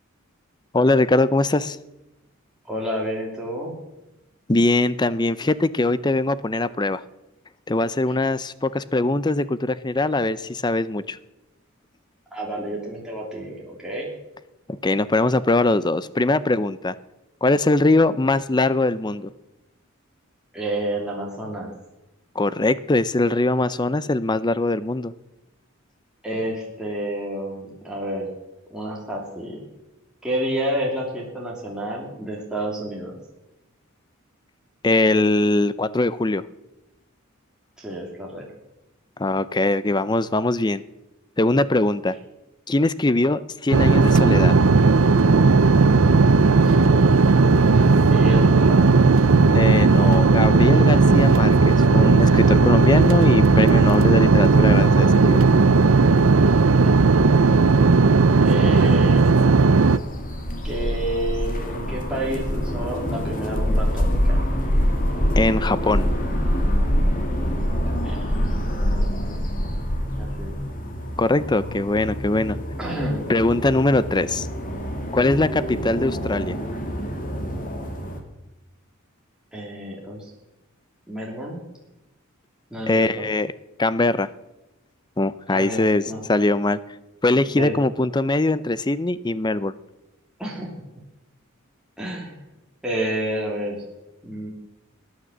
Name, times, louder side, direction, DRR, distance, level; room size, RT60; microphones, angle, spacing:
voice 1, 0.7-1.8 4.5-7.0 7.7-11.2 14.7-16.9 17.4-19.3 22.3-25.1 34.8-36.4 39.2-40.8 41.4-42.2 42.7-44.5 49.5-55.4 65.4-66.1 71.2-72.6 73.3-74.5 75.1-76.5 82.9-83.5 83.8-84.3 85.2-86.8 87.2-89.7, left 2 dB, 20° left, 16 dB, 0.5 m, -21 dB
voice 2, 2.6-3.8 12.3-14.1 20.5-21.7 26.2-28.3 28.7-29.6 30.2-33.1 37.8-38.5 46.6-49.0 56.4-57.0 58.4-59.3 60.6-64.4 68.0-69.4 70.2-70.6 72.8-73.2 79.5-80.3 81.1-81.6 82.7-83.3 85.5-86.2 87.6-87.8 90.4-90.7 92.0-92.4 92.8-93.8 94.2-94.5, right 1 dB, 5° right, -4 dB, 2.9 m, -30 dB
sound 1, 43.7-60.0, right 4 dB, 75° right, 0.6 m, -15 dB
sound 2, 59.9-78.2, equal, 40° left, 2.2 m, -25 dB
19.5 x 9.6 x 7.4 m, 0.97 s
head